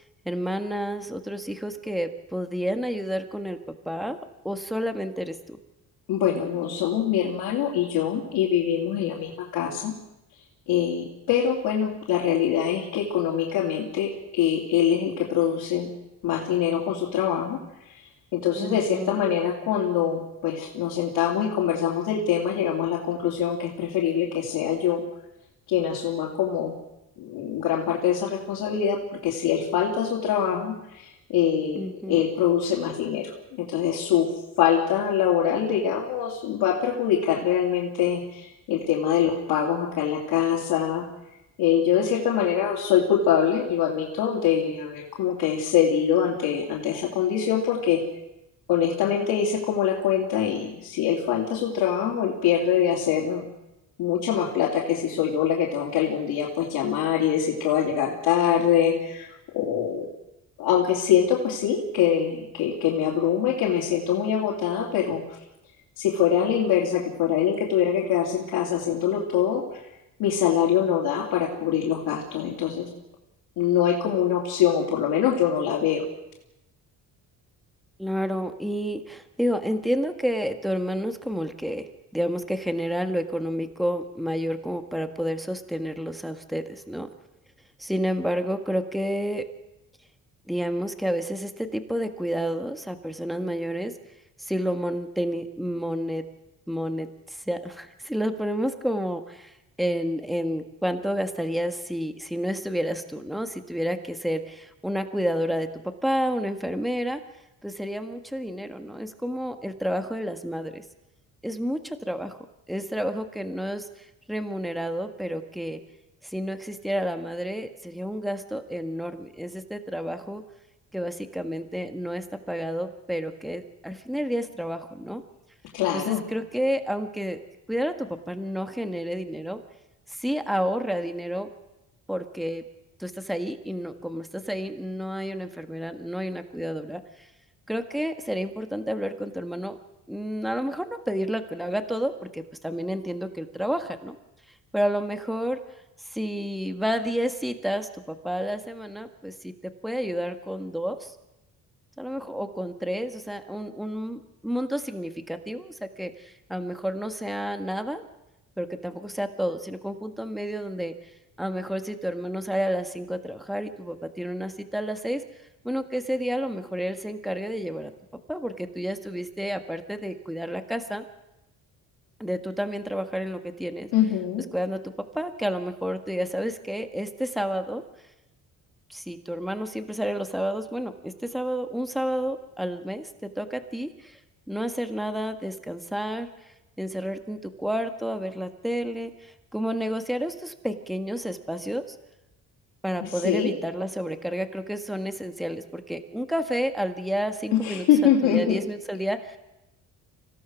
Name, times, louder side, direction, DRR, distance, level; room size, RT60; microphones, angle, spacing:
voice 1, 0.2-3.6 3.8-4.2 4.4-5.6 18.6-19.2 31.7-32.2 78.0-81.9 82.1-87.1 87.8-89.4 90.5-93.9 94.5-96.2 96.7-99.5 99.8-107.2 107.6-110.8 111.4-112.4 112.7-113.9 114.3-115.8 116.2-120.4 120.9-125.2 125.9-127.4 127.7-129.6 130.2-131.5 132.1-132.6 133.0-137.0 137.7-139.8 140.1-144.2 144.7-145.6 146.1-151.1 152.0-158.0 158.6-160.9 161.4-165.2 165.6-167.9 168.3-171.0 172.2-173.9 174.5-177.8 178.9-184.2 184.5-186.3 186.8-191.8 192.8-197.8 198.2-199.4, equal, ahead, 7 dB, 1.6 m, -30 dB
voice 2, 6.1-9.9 10.7-15.9 16.2-17.6 17.9-18.0 18.3-25.0 25.7-26.8 27.2-34.3 34.6-41.1 41.6-48.0 48.7-53.5 54.0-60.1 60.6-65.2 66.0-69.6 70.2-72.9 73.6-76.1 125.7-126.2 173.9-174.4 193.0-193.5 197.5-198.6, left 9 dB, 85° left, -3 dB, 3.0 m, -24 dB
26.0 x 17.0 x 6.2 m, 0.92 s
cardioid pair, 100°, 37 cm